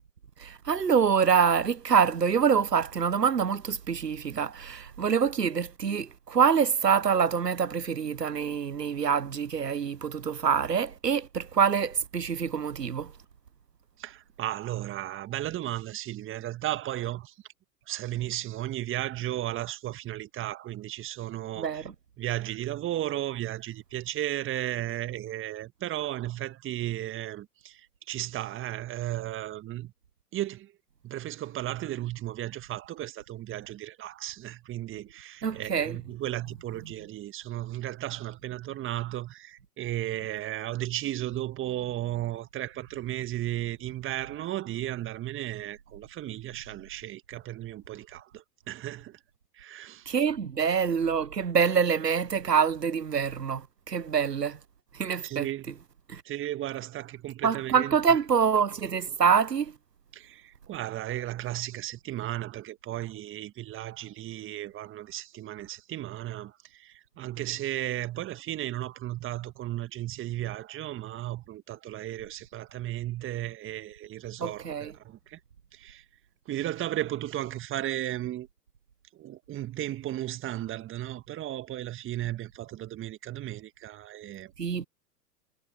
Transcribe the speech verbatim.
Allora, Riccardo, io volevo farti una domanda molto specifica. Volevo chiederti qual è stata la tua meta preferita nei, nei viaggi che hai potuto fare e per quale specifico motivo. Ma allora, bella domanda Silvia. In realtà poi io, sai benissimo, ogni viaggio ha la sua finalità, quindi ci sono Vero? viaggi di lavoro, viaggi di piacere, eh, però in effetti eh, ci sta. eh. Ehm, io ti preferisco parlarti dell'ultimo viaggio fatto, che è stato un viaggio di relax, eh, quindi Ok, eh, di quella tipologia lì. Sono, in realtà sono appena tornato e ho deciso dopo tre quattro mesi di, di inverno di andarmene con la famiglia a Sharm el Sheikh a prendermi un po' di caldo. che bello, che belle le mete calde d'inverno, che belle, in Sì, effetti. sì, guarda, stacchi Qua- quanto completamente. tempo siete stati? Guarda, è la classica settimana perché poi i villaggi lì vanno di settimana in settimana, anche se poi alla fine non ho prenotato con un'agenzia di viaggio, ma ho prenotato l'aereo separatamente e il Ok, resort anche. Quindi in realtà avrei potuto anche fare mm, un tempo non standard, no? Però poi alla fine abbiamo fatto da domenica a domenica e sì,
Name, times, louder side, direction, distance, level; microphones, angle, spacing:
voice 1, 0.4-13.1 21.6-21.9 35.4-36.0 50.1-54.6 54.9-55.5 56.1-56.2 57.4-59.8 74.4-74.9 84.6-84.8, right 7 dB, 85° right, 1.1 m, -25 dB
voice 2, 14.0-17.4 17.9-21.7 22.2-29.9 30.3-30.7 31.0-49.2 49.5-50.1 55.2-55.8 56.2-58.2 60.1-75.4 75.7-76.0 76.4-78.5 79.1-84.5, right 14 dB, 25° right, 1.7 m, -35 dB
figure-of-eight pair, 100°, 47 cm